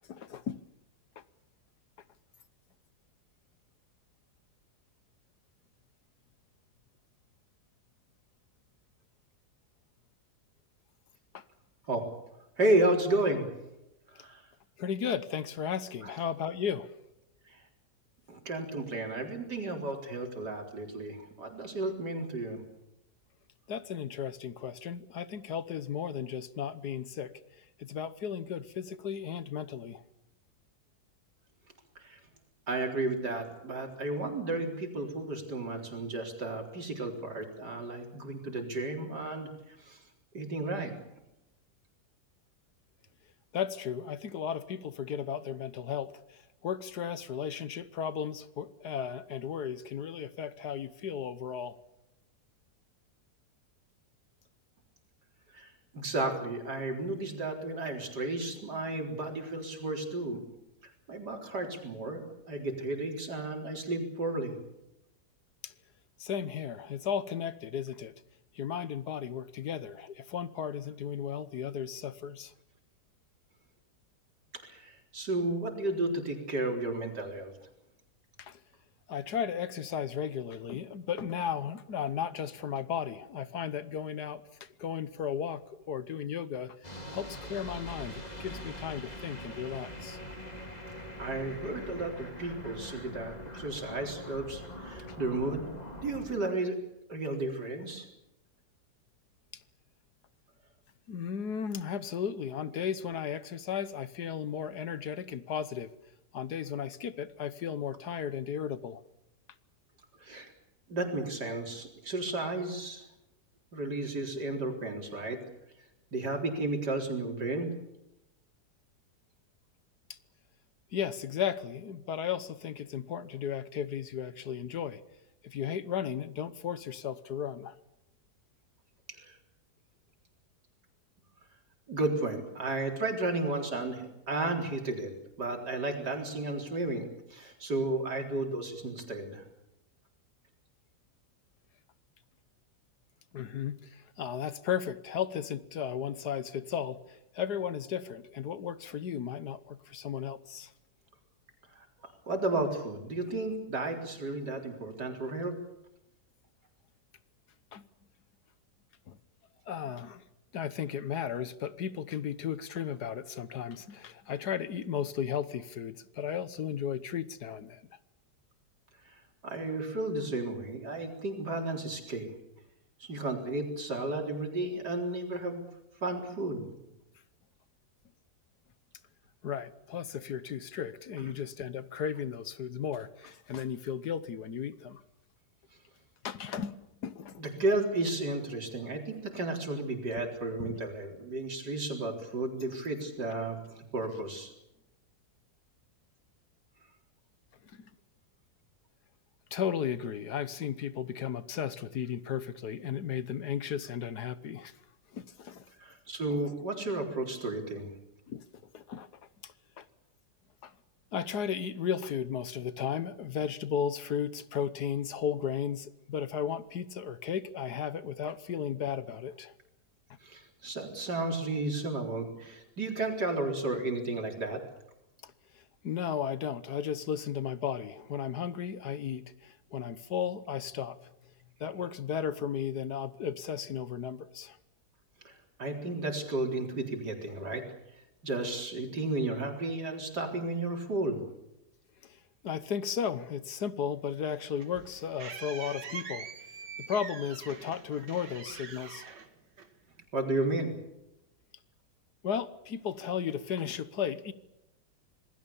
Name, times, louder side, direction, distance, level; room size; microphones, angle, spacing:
voice 1, 0.1-0.6 11.3-11.4 14.8-16.9 23.7-27.3 27.8-30.0 43.5-51.8 65.6-65.7 66.2-68.1 68.5-72.5 78.4-78.6 79.1-86.8 87.1-90.2 101.1-105.9 106.3-109.0 120.9-125.0 125.4-127.8 143.3-150.7 157.7-157.8 159.1-159.2 159.7-160.2 160.5-167.8 179.4-185.0 186.2-187.4 190.6-190.8 197.7-197.8 199.5-204.7 205.1-205.6 206.3-206.4 208.3-208.4 208.7-209.1 209.4-209.8 210.6-210.7 211.1-219.5 225.2-231.0 231.6-234.6 242.0-246.3 246.8-249.1 252.2-254.3, left 8 dB, 70° left, 1.6 m, -35 dB
voice 2, 12.6-13.5 14.1-14.4 16.0-16.1 17.5-17.6 18.3-22.6 32.0-32.2 32.7-39.5 39.8-40.0 40.3-40.9 55.5-60.4 61.1-64.6 74.6-77.5 91.2-95.7 96.0-96.8 97.1-98.1 110.2-110.5 110.9-113.1 113.7-115.4 116.1-117.7 129.1-129.4 131.9-135.1 135.4-139.4 151.7-151.9 152.3-155.6 169.0-172.3 173.0-175.6 176.0-176.7 187.4-194.5 205.8-207.9 220.2-224.6 235.2-237.6 238.2-241.2 250.1-250.7, right 2 dB, 75° right, 4.6 m, -33 dB
sound 1, 86.8-96.3, left 1 dB, 25° left, 3.9 m, -43 dB
sound 2, 244.2-250.0, right 6 dB, 90° right, 2.4 m, -44 dB
27.0 x 20.0 x 7.1 m
omnidirectional pair, 1.8 m